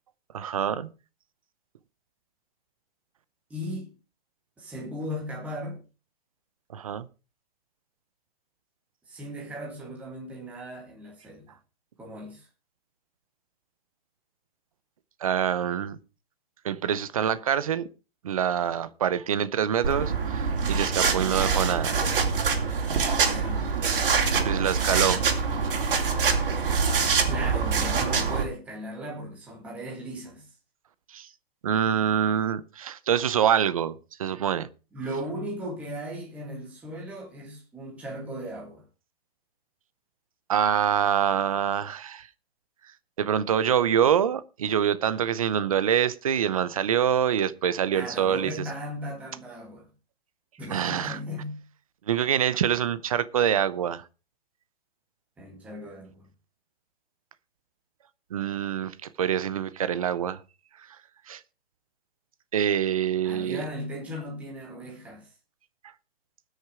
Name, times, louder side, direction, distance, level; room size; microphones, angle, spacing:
voice 1, 0.3-0.9 6.7-7.1 15.2-16.0 16.6-17.9 18.2-22.0 24.3-25.2 31.1-31.3 31.6-33.9 34.2-34.7 40.5-42.3 43.2-48.5 50.7-51.2 52.1-54.0 58.3-60.4 61.3-61.4 62.5-63.7 65.8-65.9, right 9 dB, 35° right, 0.7 m, -25 dB
voice 2, 3.5-4.0 4.6-5.8 9.1-11.5 12.0-12.5 23.3-23.7 27.1-30.5 34.9-38.8 47.9-49.9 50.6-51.6 55.4-56.3 63.2-65.3, equal, 5° right, 2.0 m, -37 dB
sound 1, 19.8-28.4, right 5 dB, 60° right, 3.3 m, -25 dB
19.5 x 6.6 x 4.8 m
hypercardioid pair, 180°, 31 cm